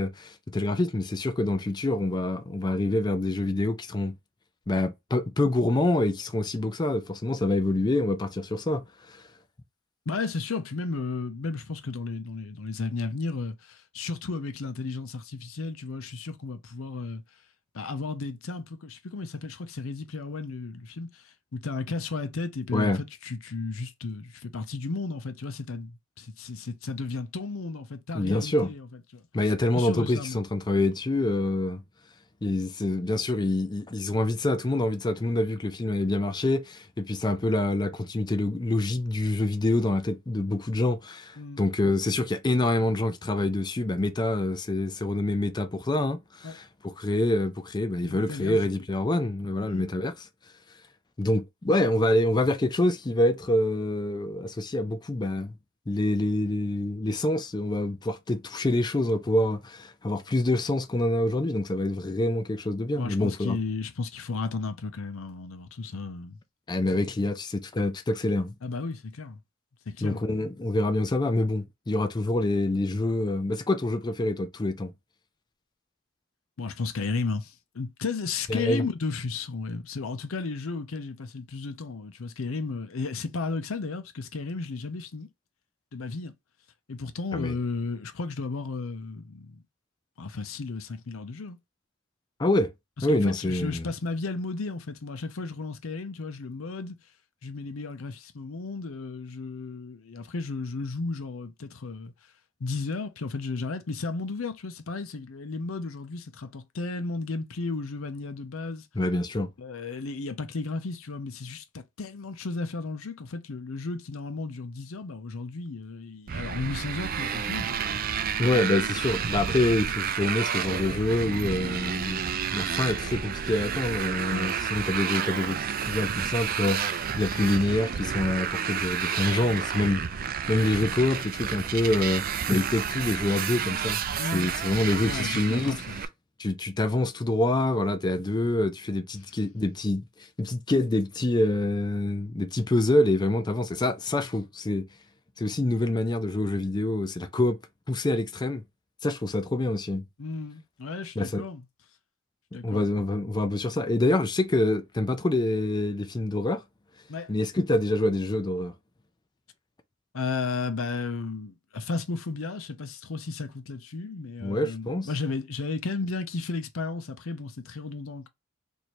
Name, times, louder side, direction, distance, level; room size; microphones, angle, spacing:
voice 1, 0.0-4.1 4.7-9.2 22.7-23.0 28.1-28.7 29.3-31.8 32.4-50.1 51.2-55.5 55.9-63.6 66.7-68.5 70.0-74.9 78.5-78.8 87.3-87.5 92.4-92.7 93.0-93.9 109.0-109.5 118.4-122.2 122.5-125.6 125.9-130.0 130.5-134.0 134.3-135.8 136.4-140.0 140.4-144.9 145.4-147.6 147.9-148.6 149.0-150.0 151.2-151.4 152.5-156.6 157.3-158.7 164.4-165.1, left 2 dB, 20° left, 0.4 m, -26 dB
voice 2, 10.1-17.2 17.7-28.9 29.1-29.2 29.7-30.4 41.4-41.6 46.4-46.6 48.0-48.6 49.6-49.8 63.0-66.4 68.6-69.4 69.9-70.2 76.6-85.3 85.9-86.3 86.9-89.6 90.2-91.6 93.0-97.0 97.4-102.1 102.6-108.9 109.6-117.8 124.3-124.5 134.2-134.5 135.0-136.0 150.2-151.6 152.5-152.8 157.1-157.3 160.1-168.3, left 3 dB, 90° left, 0.6 m, -34 dB
Motorcycle, 116.3-136.0, right 8 dB, 45° right, 0.4 m, -30 dB
3.1 x 2.7 x 4.3 m
head